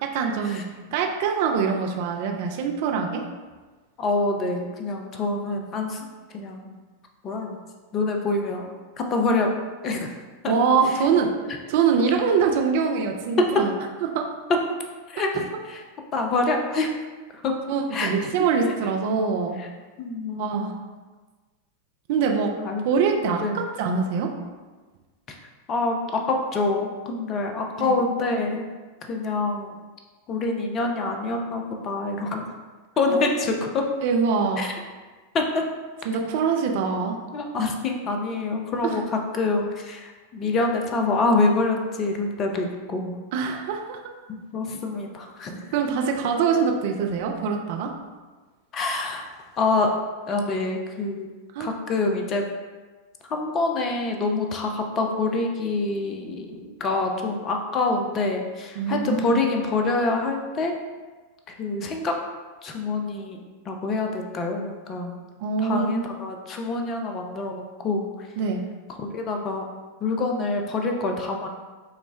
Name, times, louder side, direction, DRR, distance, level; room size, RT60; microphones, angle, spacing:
voice 1, 0.0-0.6 0.9-3.2 10.5-11.3 11.7-13.7 14.0-14.2 17.7-19.6 20.4-20.7 22.1-22.5 22.8-24.3 27.8-28.0 33.0-33.6 34.0-34.6 36.1-37.2 38.8-39.0 43.3-44.0 45.7-47.9 51.5-51.7 58.8-59.4 65.4-66.0 68.4-68.6, right 6 dB, 50° right, 3 dB, 0.4 m, -24 dB
voice 2, 4.0-6.0 6.3-6.7 7.2-7.5 7.9-8.7 9.0-9.5 9.8-10.1 10.4-10.5 13.4-13.5 15.1-15.4 16.1-16.9 17.4-17.5 17.9-18.3 18.6-18.7 19.6-19.7 20.0-20.8 22.6-22.8 23.4-23.6 25.7-28.7 29.0-29.8 30.3-32.5 33.0-33.9 34.6-34.7 35.3-35.6 37.3-39.0 39.3-43.1 44.3-45.7 48.7-49.2 49.6-49.9 50.3-51.3 51.6-52.4 53.3-60.7 61.5-62.1 62.6-65.2 65.6-68.1 69.0-69.6 70.0-71.5, left 3 dB, 30° left, 3 dB, 0.5 m, -26 dB
5.6 x 2.1 x 3.2 m, 1.3 s
figure-of-eight pair, 90°, 0 cm